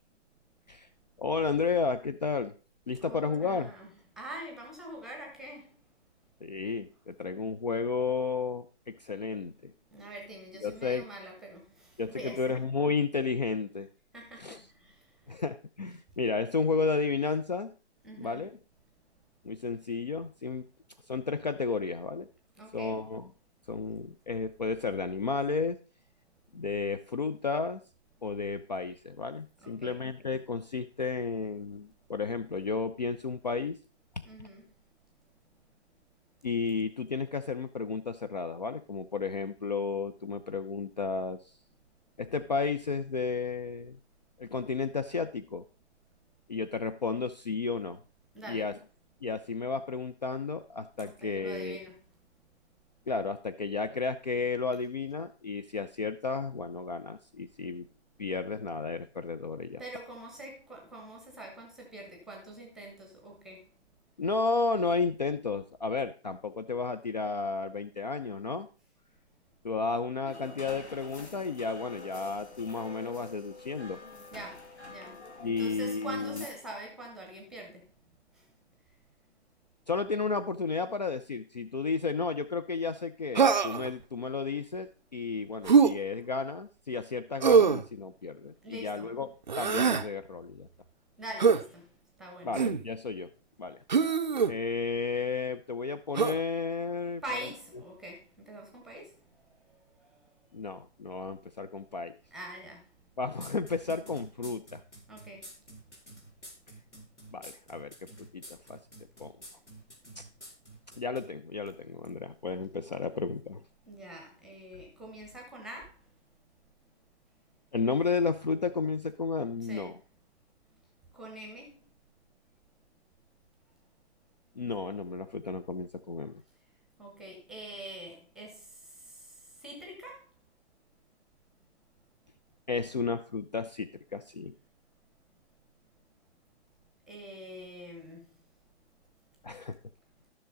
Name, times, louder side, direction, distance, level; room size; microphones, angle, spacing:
voice 1, 1.2-2.5 2.9-3.7 6.4-9.7 10.6-11.1 12.0-13.9 14.4-14.6 15.3-17.7 18.2-18.6 19.4-20.7 21.1-22.3 22.7-23.3 23.7-25.8 26.5-27.8 28.2-33.8 36.4-41.4 42.2-44.0 44.4-45.6 46.5-48.0 48.5-48.7 49.2-51.8 53.1-57.8 58.2-59.8 64.2-68.7 69.6-74.0 75.4-76.4 79.9-90.7 92.4-93.3 93.6-93.8 94.5-97.2 100.5-102.1 103.2-104.8 107.3-108.8 109.2-109.3 110.2-110.3 111.0-113.6 117.7-120.0 124.6-126.4 132.7-134.5 139.4-139.8, left 4 dB, 40° left, 0.5 m, -32 dB
voice 2, 3.0-3.9 4.2-5.7 9.9-11.9 12.1-12.5 14.1-14.9 18.0-18.4 22.6-23.0 29.6-30.0 34.2-34.6 48.3-48.7 51.0-51.9 59.8-63.6 74.3-77.8 88.6-89.1 91.2-91.8 92.2-92.6 97.2-98.2 98.5-99.1 102.3-102.8 103.9-104.0 105.1-105.4 113.9-115.9 119.7-119.9 121.1-121.7 127.0-128.6 129.6-130.2 137.1-138.2, right 1 dB, ahead, 0.9 m, -44 dB
sound 1, 70.2-76.5, left 3 dB, 70° left, 2.7 m, -47 dB
Human voice, 83.4-83.9 85.7-85.9 87.4-87.8 89.5-90.1 91.4-91.6 92.5-92.8 93.9-94.5 96.2-96.4, right 6 dB, 40° right, 0.6 m, -23 dB
sound 2, 103.4-111.3, right 1 dB, 90° left, 4.3 m, -48 dB
13.0 x 6.1 x 3.9 m
figure-of-eight pair, 140°, 35 cm